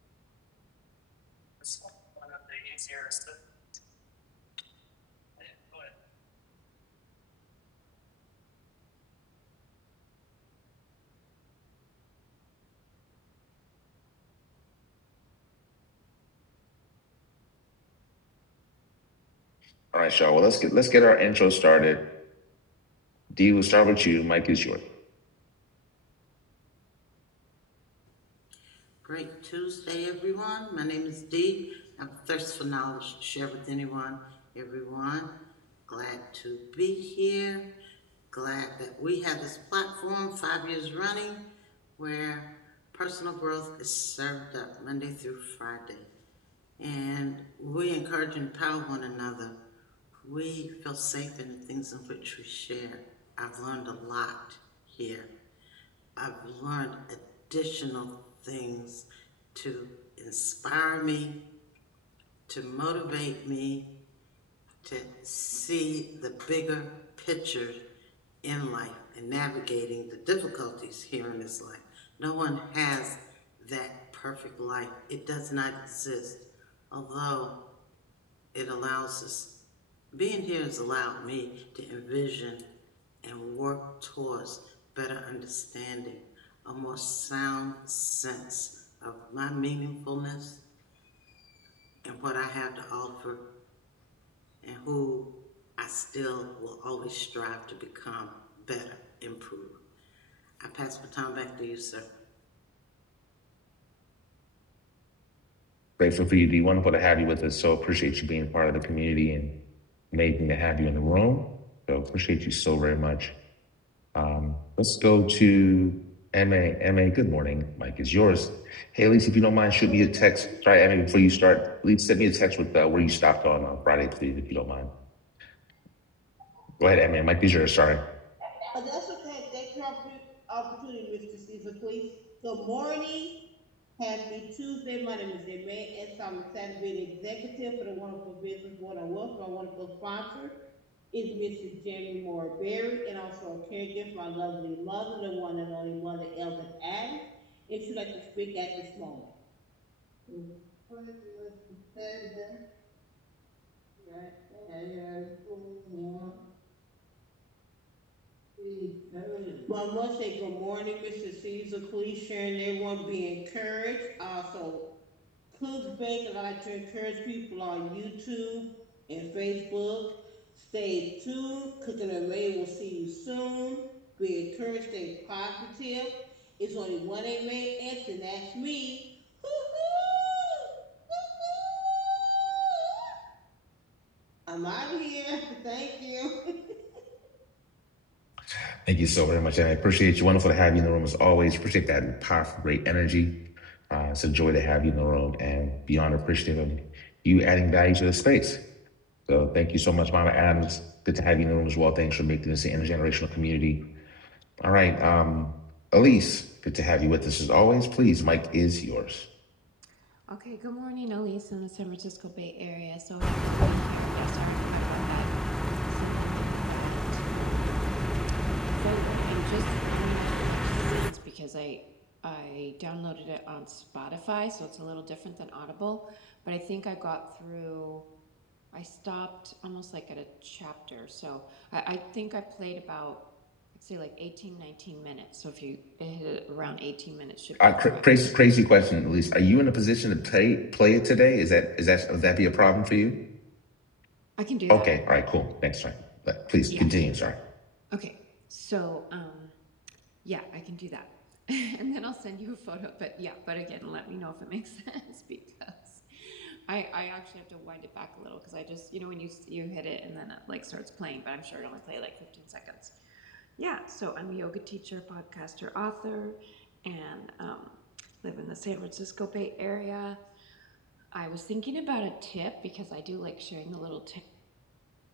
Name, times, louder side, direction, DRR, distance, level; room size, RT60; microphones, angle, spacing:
voice 1, 2.2-3.3 5.7-5.9 19.9-22.0 23.4-24.8 106.0-109.5 110.1-111.4 111.9-113.3 114.1-116.0 116.3-124.9 126.8-128.0 188.5-193.3 193.6-198.6 199.3-200.8 201.0-203.8 204.6-205.5 205.9-209.3 237.6-243.2 244.7-245.9 246.3-247.3, left 2 dB, 45° left, 8 dB, 1.6 m, -22 dB
voice 2, 29.0-34.2 34.5-35.3 35.9-38.0 38.3-41.4 42.0-42.4 42.9-46.0 46.8-49.5 50.2-53.0 53.4-54.6 54.9-55.3 55.7-55.8 56.2-57.2 57.5-58.1 58.4-59.2 59.5-59.9 60.2-61.3 62.5-63.8 64.8-66.9 67.2-67.8 68.4-73.1 73.6-76.3 76.9-77.5 78.5-79.5 80.1-82.6 83.2-84.6 85.0-88.7 89.0-90.5 91.6-93.4 94.6-95.2 95.8-98.3 98.5-99.0 99.2-99.7 100.6-102.0, left 3 dB, 70° left, 6 dB, 3.4 m, -34 dB
voice 3, 119.6-119.9 126.5-126.7 127.0-127.2 128.4-130.2 130.5-132.0 132.4-133.3 134.0-140.5 141.1-147.2 147.7-148.1 148.4-149.2 150.3-150.6 150.9-151.5 152.0-152.6 154.0-156.5 158.6-164.8 165.5-168.7 169.1-173.8 174.2-176.1 176.3-179.0 179.4-180.7 181.1-183.2 184.5-186.8, right 1 dB, 20° right, -1 dB, 3.8 m, -35 dB
voice 4, 210.3-215.3 215.9-217.8 218.8-221.8 222.2-228.0 228.7-233.2 233.8-238.0 238.8-238.9 244.4-244.9 246.7-246.9 247.9-248.1 248.5-249.5 250.2-251.0 251.5-255.7 256.1-262.8 263.0-267.7 268.0-270.7 271.1-274.2, right 3 dB, 70° right, 7 dB, 1.5 m, -37 dB
sound 1, 213.2-221.1, equal, 5° left, 0.9 m, -29 dB
27.5 x 18.0 x 6.3 m, 0.86 s
head